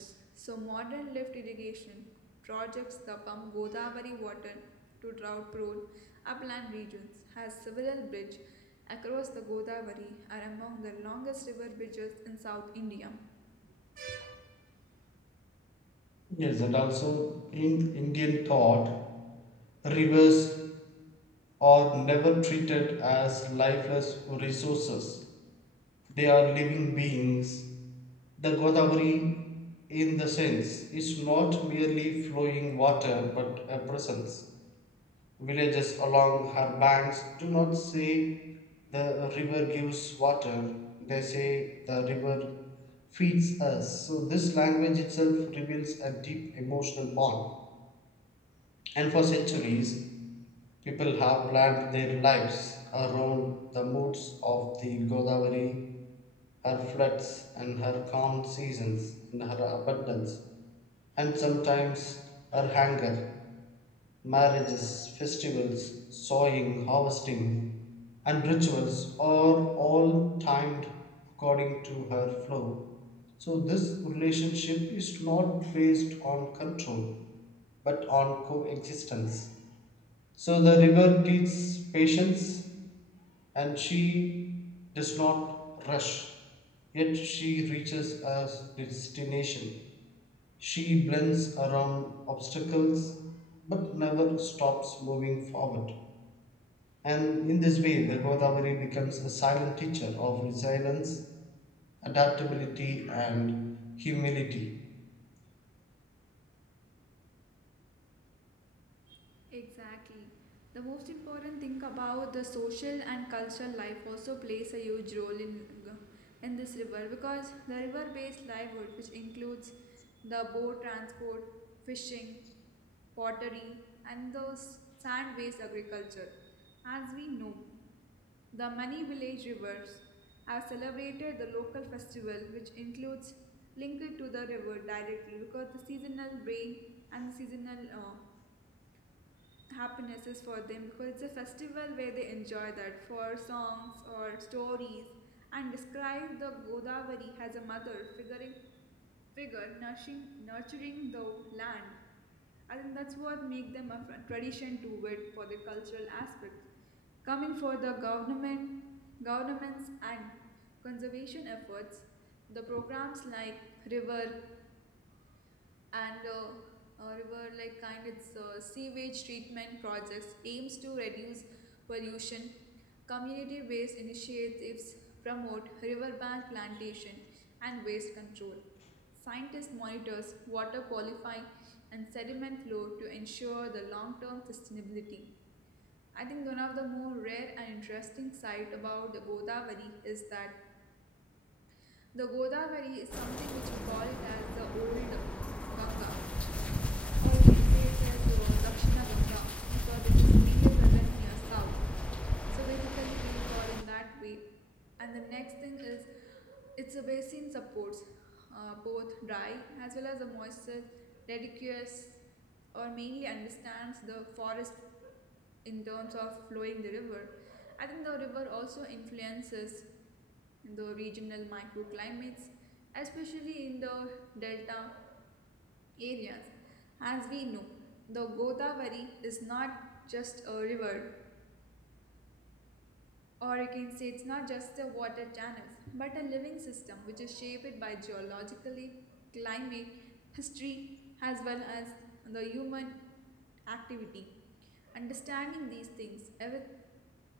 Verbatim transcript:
So modern lift irrigation projects that pump Godavari water to drought-prone upland regions has several bridges across the Godavari are among the longest river bridges in South India. Yes, and also in Indian thought, rivers are never treated as lifeless resources. They are living beings. The Godavari, in the sense, is not merely flowing water but a presence. Villages along her banks do not say the river gives water, they say the river feeds us. So, this language itself reveals a deep emotional bond. And for centuries, people have planned their lives around the moods of the Godavari, her floods and her calm seasons and her abundance, and sometimes her hunger, marriages, festivals, sowing, harvesting, and rituals are all timed according to her flow. So, this relationship is not based on control but on coexistence. So, the river teaches patience and she does not rush, yet she reaches a destination. She blends around obstacles but never stops moving forward. And in this way, the Godavari becomes a silent teacher of resilience, adaptability, and humility. Exactly. The most important thing about the social and cultural life also plays a huge role in in this river because the river-based livelihood, which includes the boat transport, fishing, pottery, and those sand-based agriculture. As we know, the many village rivers have celebrated the local festival, which includes linked to the river directly because the seasonal rain and the seasonal uh, happiness is for them because it's a festival where they enjoy that for songs or stories and describe the Godavari as a mother figuring, figure nurturing, nurturing the land. I think that's what make them a fr- tradition to it for the cultural aspects. Coming for the government, governments and conservation efforts, the programs like River and uh, uh, river like kind its uh, sewage treatment projects aims to reduce pollution. Community based initiatives promote riverbank plantation and waste control. Scientists monitors water qualifying and sediment flow to ensure the long-term sustainability. I think one of the more rare and interesting side about the Godavari is that the Godavari is something which we call it as the old Ganga, or we can say it as the Dakshina Ganga because it is mainly present near south. So basically we call in that way. And the next thing is it's a basin supports uh, both dry as well as the moisture, deciduous or mainly understands the forest in terms of flowing the river. I think the river also influences the regional microclimates, especially in the delta areas. As we know, the Godavari is not just a river, or you can say it's not just a water channels, but a living system which is shaped by geologically, climate, history, as well as the human activity. Understanding these things, every,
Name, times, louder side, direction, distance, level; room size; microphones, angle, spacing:
voice 1, 0.0-2.0 2.4-4.6 5.0-13.1 14.0-14.4 109.1-109.2 109.5-110.3 110.7-121.5 121.9-122.4 123.2-123.8 124.0-124.8 125.0-127.6 128.5-130.1 130.5-133.3 133.8-136.8 137.1-138.2 139.7-145.1 145.5-148.6 149.4-152.0 152.7-156.5 157.2-158.7 159.2-160.3 160.8-161.9 162.5-163.6 163.8-164.4 165.9-166.6 167.0-171.6 171.9-172.5 173.1-174.9 175.2-178.6 179.3-185.3 186.1-190.5 191.8-195.2 195.7-196.2 197.2-201.7 202.5-204.4 205.0-210.9 211.1-212.0 212.7-214.7 215.0-215.2 215.6-219.7 220.6-222.5 222.9-225.2 226.0-227.7 228.1-229.7 230.1-231.1 233.4-238.9 239.3-240.1 240.3-240.8 241.2-241.9 242.2-242.9 243.7-244.3 244.9-246.6, right 3 dB, 50° right, 0.7 m, -41 dB
voice 2, 16.3-19.1 19.8-20.7 21.6-25.2 26.2-27.7 28.4-29.5 29.9-34.4 35.4-38.4 38.9-42.6 43.1-47.5 48.9-50.1 50.9-55.8 56.6-60.4 61.2-62.2 62.5-63.3 64.2-67.7 68.2-70.9 71.4-72.8 73.4-77.1 77.8-79.5 80.4-82.7 83.5-84.6 84.9-86.3 86.9-89.8 90.6-93.3 93.7-95.9 97.0-101.3 102.0-104.7, left 2 dB, 35° left, 0.8 m, -28 dB
sound 1, 193.1-203.8, left 1 dB, 5° left, 0.3 m, -27 dB
11.0 x 11.0 x 5.1 m
head